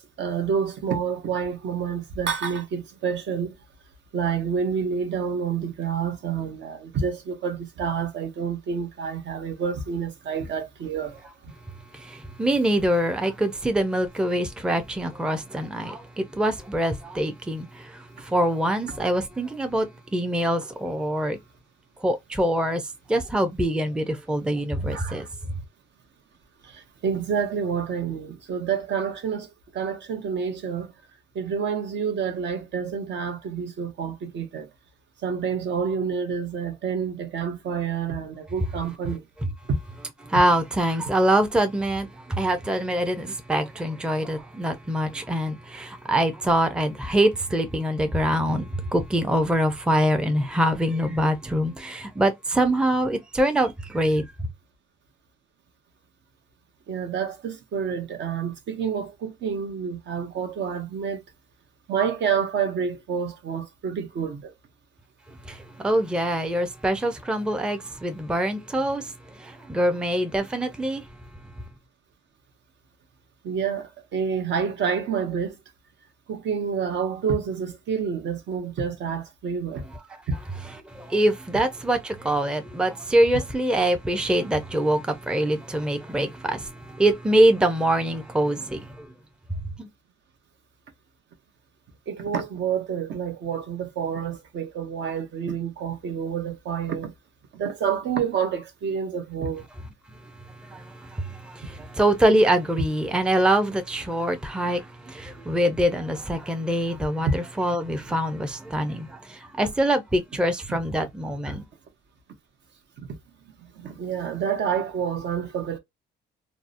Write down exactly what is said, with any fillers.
Uh, those small, quiet moments that make it special, like when we lay down on the grass and uh, just look at the stars. I don't think I have ever seen a sky that clear. Me neither. I could see the Milky Way stretching across the night. It was breathtaking. For once, I was thinking about emails or co- chores, just how big and beautiful the universe is. Exactly what I mean. So that connection is connection to nature. It reminds you that life doesn't have to be so complicated. Sometimes all you need is a tent, a campfire, and a good company. Oh, thanks. I love to admit, I have to admit, I didn't expect to enjoy it that much, and I thought I'd hate sleeping on the ground, cooking over a fire, and having no bathroom. But somehow it turned out great. Yeah, that's the spirit. And speaking of cooking, you have got to admit my campfire breakfast was pretty good. Oh, yeah, your special scrambled eggs with burnt toast? Gourmet, definitely. Yeah, eh, I tried my best. Cooking uh, outdoors is a skill. The smoke just adds flavor. If that's what you call it. But seriously, I appreciate that you woke up early to make breakfast. It made the morning cozy. It was worth it, like watching the forest wake up while brewing coffee over the fire. That's something you can't experience at home. Totally agree. And I love that short hike we did on the second day. The waterfall we found was stunning. I still have pictures from that moment. Yeah, that hike was unforgettable.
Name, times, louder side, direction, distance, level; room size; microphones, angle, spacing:
voice 1, 0.0-3.6 4.1-11.2 24.9-25.3 26.6-30.9 31.3-34.7 35.2-39.2 39.7-39.8 56.9-61.2 61.9-64.5 73.4-75.6 76.3-79.9 80.3-80.4 92.1-97.1 97.5-99.6 107.3-107.4 113.0-113.1 113.8-115.8, right 6 dB, 65° right, 0.7 m, -28 dB
voice 2, 11.9-21.4 22.0-22.8 23.1-25.6 40.2-54.2 65.4-71.1 80.1-80.2 80.6-89.1 89.8-89.9 100.5-111.6, right 1 dB, 5° right, 0.5 m, -24 dB
2.7 x 2.0 x 2.4 m
cardioid pair, 90°, 20 cm